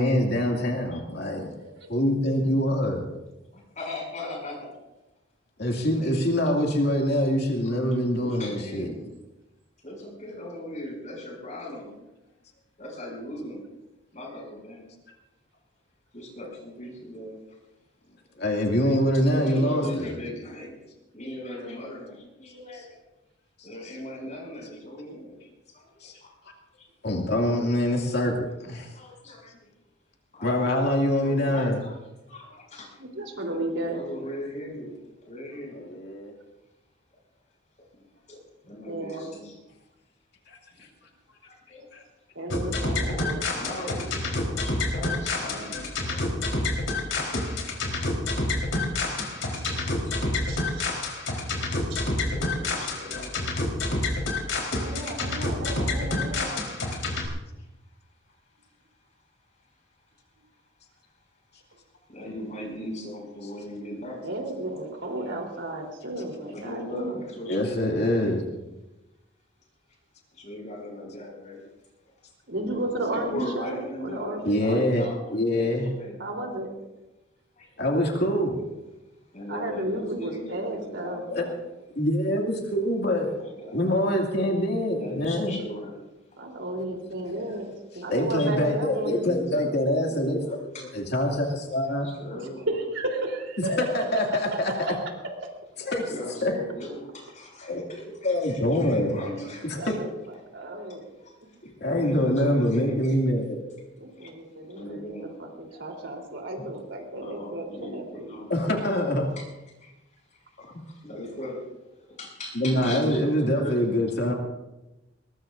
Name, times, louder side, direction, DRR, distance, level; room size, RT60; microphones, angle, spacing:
voice 1, 0.0-1.5 1.9-3.0 5.6-8.9 18.4-20.1 23.6-23.7 26.0-26.1 27.0-28.4 28.6-28.9 30.4-31.8 35.7-36.3 41.9-42.0 50.3-50.4 67.5-68.4 74.4-75.9 77.8-78.6 81.3-81.5 82.0-83.3 83.7-85.6 88.1-92.1 93.7-94.4 95.8-96.0 96.4-96.5 97.6-99.2 99.7-100.1 101.6-103.6 108.5-109.3 112.6-114.3, left 1 dB, 60° left, 0 dB, 2.4 m, -25 dB
voice 2, 3.5-4.7 6.0-6.1 7.6-7.7 8.1-9.1 9.8-11.9 12.8-13.6 14.1-14.9 16.1-17.4 19.1-20.8 21.1-22.9 23.6-25.4 25.7-26.3 28.9-29.5 30.3-30.7 31.2-32.0 32.3-32.9 33.5-34.9 35.3-35.8 38.3-38.4 38.7-39.6 41.5-41.9 43.0-46.2 49.6-50.1 52.2-53.4 62.1-64.3 66.5-67.9 70.3-71.6 73.1-76.2 77.6-78.8 79.3-81.5 83.4-83.8 84.9-86.0 88.4-88.5 89.0-89.7 90.1-90.9 92.0-92.7 96.1-99.9 101.7-103.1 104.2-104.3 104.7-105.3 105.7-105.9 107.1-108.7 109.4-109.5 109.8-109.9 110.9-111.6 112.1-113.8 114.3-114.4, left 1 dB, 40° left, -1 dB, 6.9 m, -38 dB
voice 3, 33.0-34.0 38.9-39.3 42.4-43.4 47.2-47.3 49.5-49.6 50.5-50.9 51.9-52.1 54.8-56.6 64.2-67.2 72.5-75.0 76.2-76.7 79.5-81.2 86.4-89.2 92.3-93.8 94.3-94.4 94.7-95.0 99.8-100.1 100.5-101.0 103.9-105.1 105.4-108.4, right 1 dB, 75° right, 1 dB, 3.7 m, -33 dB
sound 1, 42.5-57.3, left 2 dB, 85° left, 4.1 m, -28 dB
21.5 x 20.5 x 2.6 m, 0.99 s
head